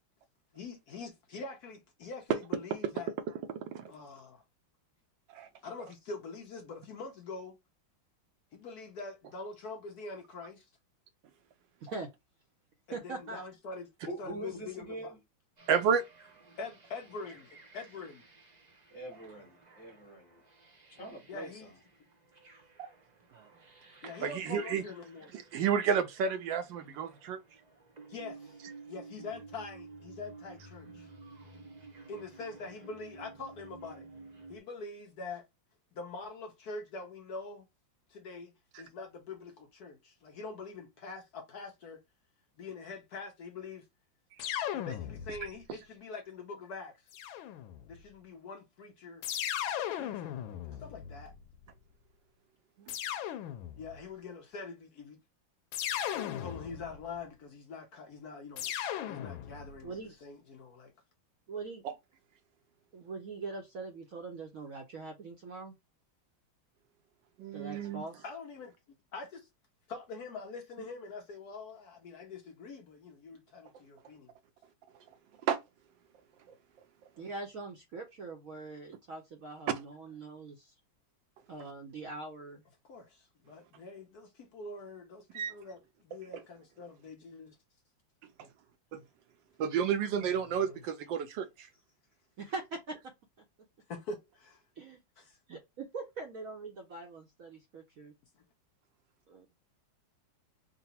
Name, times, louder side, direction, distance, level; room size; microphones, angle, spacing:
voice 1, 0.5-3.1 3.9-4.4 5.6-7.6 8.5-10.7 12.9-13.9 14.2-14.8 16.6-18.2 21.3-21.7 24.0-25.3 28.1-28.6 28.9-31.1 32.1-34.1 34.5-35.4 35.9-37.7 38.1-42.0 42.6-43.9 44.7-47.1 47.9-49.2 50.0-51.3 53.8-55.2 56.1-58.7 59.1-60.9 68.2-68.7 69.1-69.5 69.9-74.3 82.8-87.6 90.2-90.9 93.9-94.6 95.2-95.4 98.4-98.5, left 4 dB, 65° left, 1.1 m, -44 dB
voice 2, 12.9-13.4 52.8-53.0 59.8-60.2 61.5-61.8 62.9-65.8 67.5-68.2 77.2-80.7 81.5-82.6 92.4-93.0 94.8-95.0 95.5-98.1 99.3-99.5, right 3 dB, 60° right, 0.9 m, -42 dB
voice 3, 14.0-15.2 18.9-20.4 20.9-21.8, right 1 dB, 35° left, 1.8 m, -44 dB
sound of dark jungle and Lion is the King of light, 15.6-34.6, right 3 dB, 35° right, 0.6 m, -54 dB
voice 4, 15.7-16.0 22.8-22.9 24.2-24.8 25.5-27.4 61.8-61.9 67.4-68.0 75.5-75.6 85.3-85.5 86.3-86.4 88.9-89.0 89.6-91.7, right 7 dB, 75° right, 1.2 m, -30 dB
sound 1, 44.4-45.6 47.1-48.0 49.2-51.5 52.9-54.0 55.7-57.1 58.6-59.8, left 10 dB, 90° left, 1.4 m, -37 dB
3.9 x 2.2 x 4.1 m
omnidirectional pair, 2.1 m